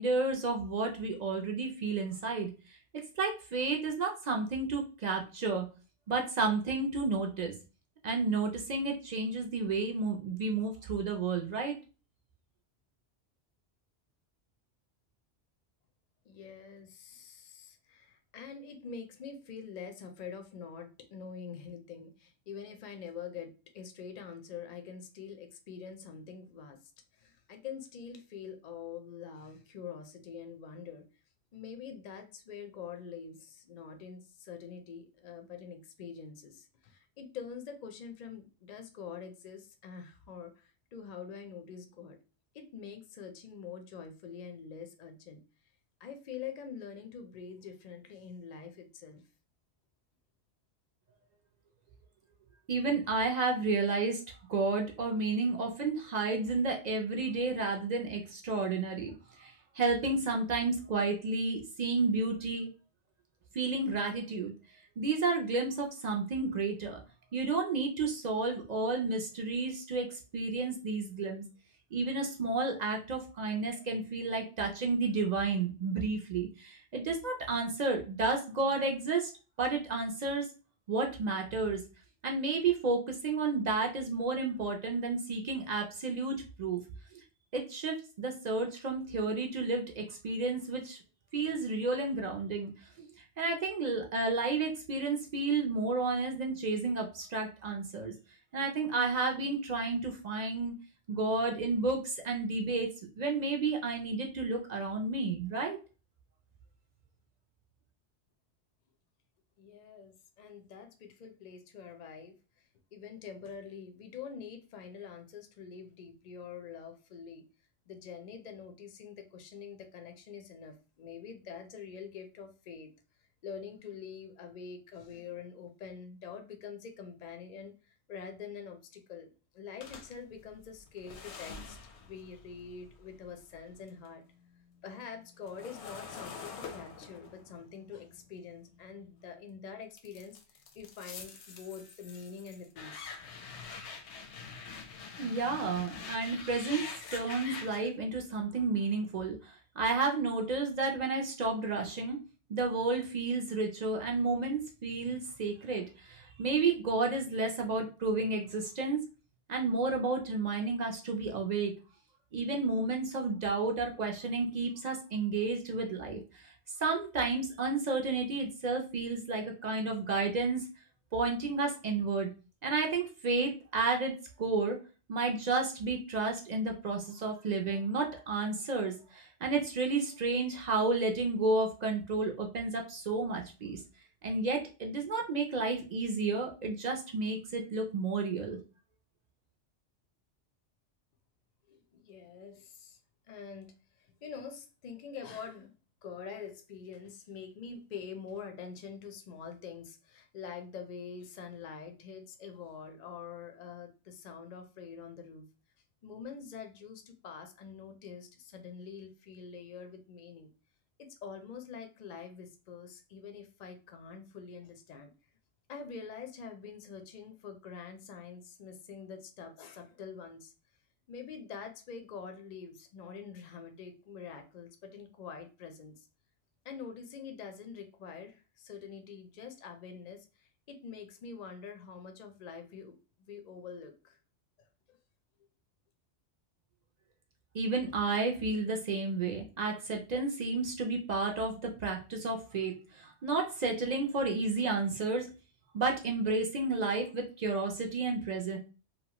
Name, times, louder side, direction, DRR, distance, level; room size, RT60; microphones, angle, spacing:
voice 1, 0.0-2.5 3.2-5.7 6.1-7.5 8.0-11.8 52.7-54.2 54.5-62.7 63.5-64.5 65.0-67.0 67.3-71.4 71.9-79.3 79.6-80.5 80.9-81.8 82.2-86.8 87.1-87.2 87.5-91.0 91.3-92.7 93.0-93.1 93.4-98.1 98.5-100.7 101.1-102.9 103.2-105.8 145.2-152.2 152.5-159.0 159.5-161.7 162.3-166.5 166.8-170.6 171.1-172.3 172.6-174.8 175.1-183.8 184.2-188.6 237.5-245.3 245.7-248.6, right 3 dB, 55° right, 2 dB, 0.5 m, -31 dB
voice 2, 16.3-26.8 27.1-31.1 31.5-42.2 42.5-45.4 46.0-49.2 109.6-112.4 112.9-117.4 117.9-122.9 123.4-134.2 134.8-143.2 191.7-193.0 193.3-195.7 196.0-205.4 206.0-210.5 211.0-215.1 215.7-220.5 221.1-226.1 226.6-234.2 234.6-234.7, left 6 dB, 55° left, 6 dB, 0.5 m, -45 dB
sound 1, 129.8-134.1 134.4-139.3 139.9-147.9, left 5 dB, 80° left, 0.9 m, -46 dB
2.9 x 2.1 x 2.8 m, 0.32 s
omnidirectional pair, 1.2 m